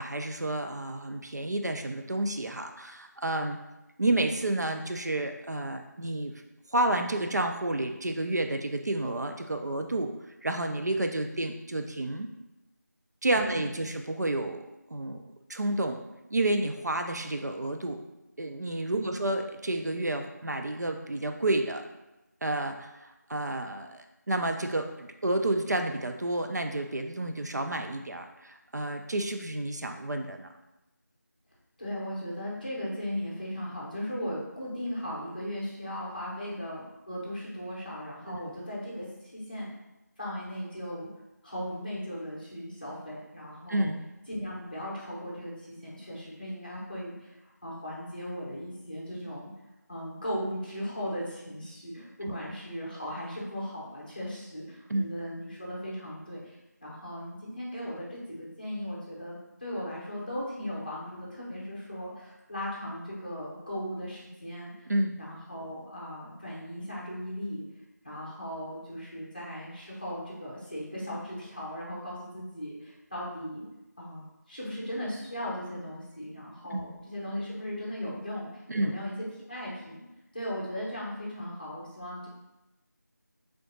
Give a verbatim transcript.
还是说呃很便宜的什么东西哈，呃，你每次呢就是呃你花完这个账户里这个月的这个定额这个额度，然后你立刻就定就停，这样呢也就是不会有嗯冲动，因为你花的是这个额度。呃，你如果说这个月买了一个比较贵的，呃呃，那么这个额度就占的比较多，那你就别的东西就少买一点儿。呃，这是不是你想问的呢？对，我觉得这个建议也非常好，就是我固定好一个月需要花费的额度是多少，然后我就在这个期限范围内就毫无内疚的去消费，然后嗯尽量不要超过这个期限。确实，这应该会啊、呃缓解我的一些这种嗯购物之后的情绪，不管是好还是不好吧。确实，我觉得你说的非常对。然后你今天给我的这几个建议，我觉得对我来说都挺有帮助的，特别是说拉长这个购物的时间，嗯然后啊、呃转移一下注意力，然后就是在事后这个写一个小纸条，然后告诉自己到底啊、呃是不是真的需要这些东西，然后这些东西是不是真的有用，有没有一些替代品。对，我觉得这样非常好，我希望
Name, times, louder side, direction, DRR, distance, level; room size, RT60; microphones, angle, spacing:
voice 1, 0.0-3.6 4.0-6.3 6.7-10.1 10.4-12.3 13.2-16.0 16.3-18.0 18.4-21.9 22.4-30.5 38.3-38.4 43.7-44.0 52.2-52.4 54.9-55.1 64.9-65.2 76.7-77.0 78.7-78.9, right 1 dB, 65° right, 5 dB, 0.4 m, -30 dB
voice 2, 31.8-39.7 40.2-41.1 41.4-43.9 44.3-49.5 49.9-64.9 65.2-67.6 68.0-73.7 74.0-80.0 80.3-82.3, equal, 30° left, -5 dB, 0.9 m, -37 dB
3.4 x 2.8 x 4.0 m, 0.97 s
figure-of-eight pair, 180°, 10 cm